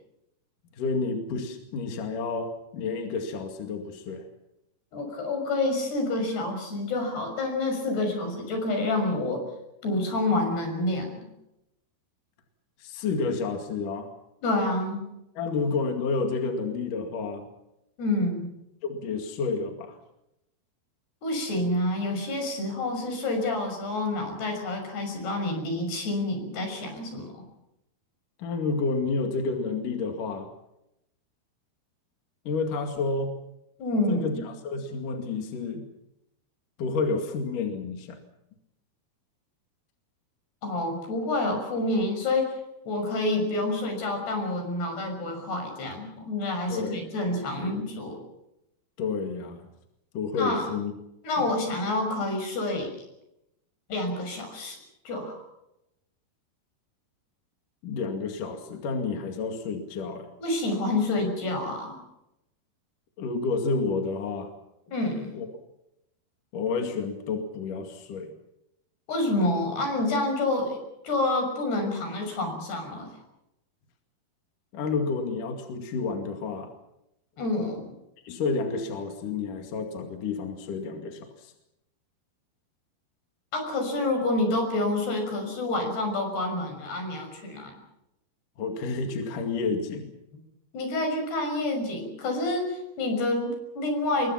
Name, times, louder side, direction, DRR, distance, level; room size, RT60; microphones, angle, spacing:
voice 1, 0.8-4.3 12.8-14.1 15.4-17.5 18.8-20.0 28.4-30.5 32.5-33.3 34.1-35.8 36.8-38.2 46.7-47.0 49.0-49.6 50.1-50.9 51.4-51.5 57.8-60.3 63.2-64.5 65.3-65.5 66.5-68.3 74.7-76.7 78.2-81.5 88.6-90.1, left 4 dB, 60° left, 4 dB, 3.7 m, -30 dB
voice 2, 4.9-9.4 9.8-11.3 14.4-15.0 18.0-18.5 21.2-27.4 33.8-34.4 40.6-42.6 42.9-48.2 50.4-50.7 51.2-52.9 53.9-54.8 55.1-55.4 60.4-62.0 64.9-65.3 69.1-70.8 71.0-73.1 77.4-77.9 83.5-87.7 90.7-94.3, left 2 dB, 90° left, 5 dB, 8.3 m, -28 dB
27.5 x 23.0 x 6.0 m, 0.84 s
omnidirectional pair, 4.5 m